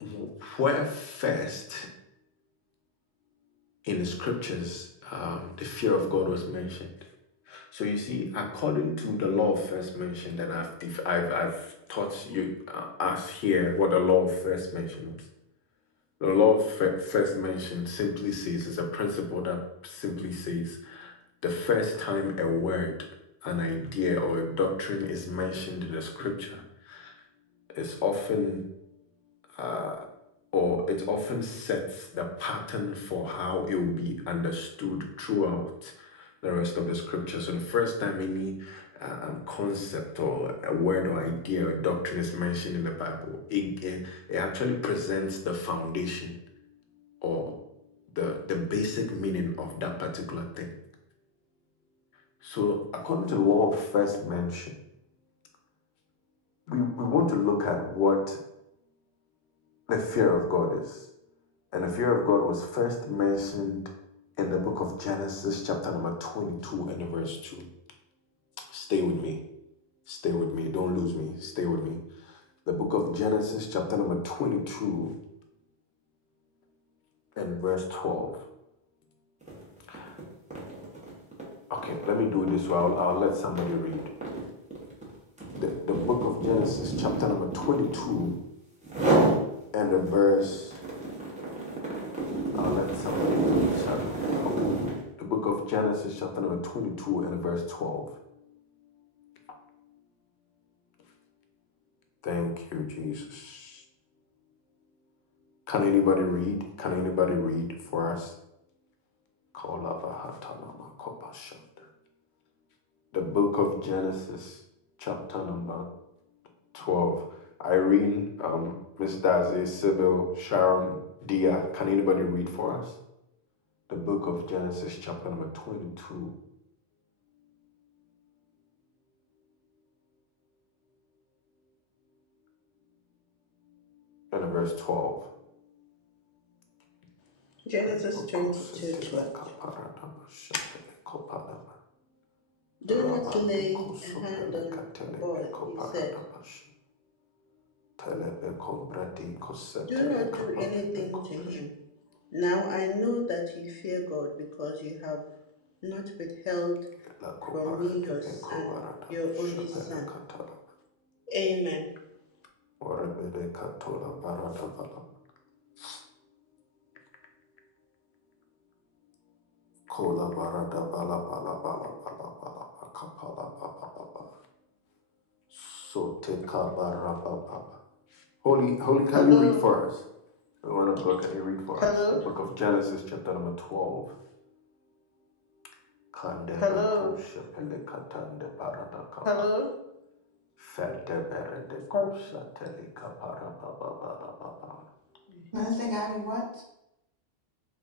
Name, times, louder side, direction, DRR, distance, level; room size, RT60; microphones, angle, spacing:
voice 1, 0.0-1.9 3.8-6.9 7.5-15.1 16.2-21.1 21.4-22.9 23.4-27.1 27.8-28.6 29.5-30.1 30.5-46.4 47.2-47.5 48.2-50.7 52.4-54.7 56.7-58.4 59.9-61.1 61.7-63.8 64.4-67.7 68.7-69.4 70.1-72.4 72.7-75.1 77.4-78.4 79.9-80.2 81.7-84.0 85.6-88.4 89.7-90.8 92.5-94.0 94.4-94.6 95.2-98.1 102.2-103.8 105.7-108.3 109.5-111.6 113.1-114.6 115.0-115.9 116.7-117.2 117.6-122.9 123.9-126.3 134.3-135.2 138.3-138.5 138.9-139.1 139.3-139.4 139.7-140.5 141.1-141.8 143.0-143.4 143.7-143.8 144.1-145.2 145.5-146.0 146.5-146.6 148.0-150.7 151.1-151.2 157.2-157.8 158.3-159.1 159.7-160.6 162.8-165.0 165.8-166.0 169.9-174.3 175.5-177.6 178.4-179.9 180.6-181.8 182.2-184.1 186.1-187.1 187.5-189.3 190.6-191.8 192.3-194.8, left 5 dB, 80° left, 5 dB, 0.9 m, -29 dB
sound 1, 79.4-79.6 79.9-88.4 88.8-89.4 89.9-95.0, right 2 dB, 10° right, 0.6 m, -29 dB
voice 2, 137.7-139.3 140.5-140.7 142.8-144.8 145.1-146.1 149.9-151.7 152.3-155.2 155.8-156.9 157.5-158.8 159.1-160.1 161.3-161.9 179.1-179.7 181.8-182.3 186.6-187.2 189.2-189.7 191.9-192.2 195.3-195.4, left 3 dB, 55° left, 3 dB, 0.5 m, -30 dB
voice 3, 195.5-196.6, left 2 dB, 45° right, -9 dB, 0.9 m, -31 dB
2.9 x 2.4 x 3.5 m, 0.83 s
omnidirectional pair, 1.1 m